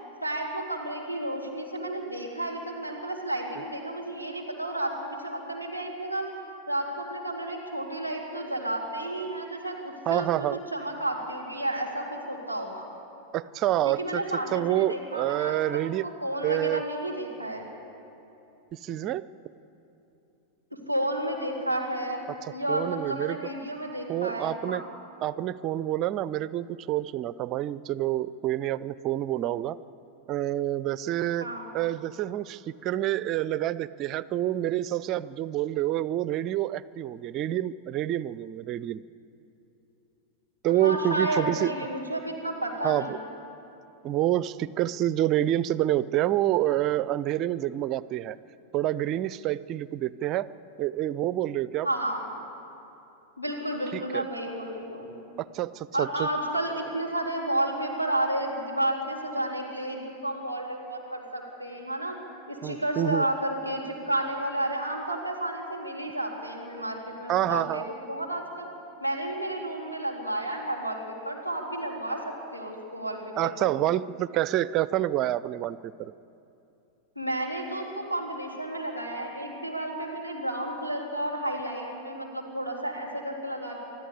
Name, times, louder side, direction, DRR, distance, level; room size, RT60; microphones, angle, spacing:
voice 1, 0.2-6.3 6.7-12.8 13.8-17.7 20.7-22.2 22.5-24.8 31.4-31.7 40.8-43.2 51.8-52.2 53.4-55.1 55.9-62.2 62.5-68.7 69.0-73.7 77.1-83.8, right 1 dB, 85° left, -1 dB, 3.4 m, -32 dB
voice 2, 10.1-10.6 13.3-14.2 14.5-16.1 16.4-16.8 18.7-19.2 22.7-23.4 24.1-24.8 25.2-29.8 30.3-31.5 31.7-39.0 40.6-41.7 42.8-43.2 44.0-48.4 48.7-50.5 50.8-51.9 53.9-54.2 55.4-56.3 62.6-63.2 67.3-67.9 73.4-76.1, right 13 dB, 35° right, 18 dB, 0.5 m, -27 dB
25.0 x 14.0 x 8.4 m, 2.8 s
figure-of-eight pair, 90°, 0 cm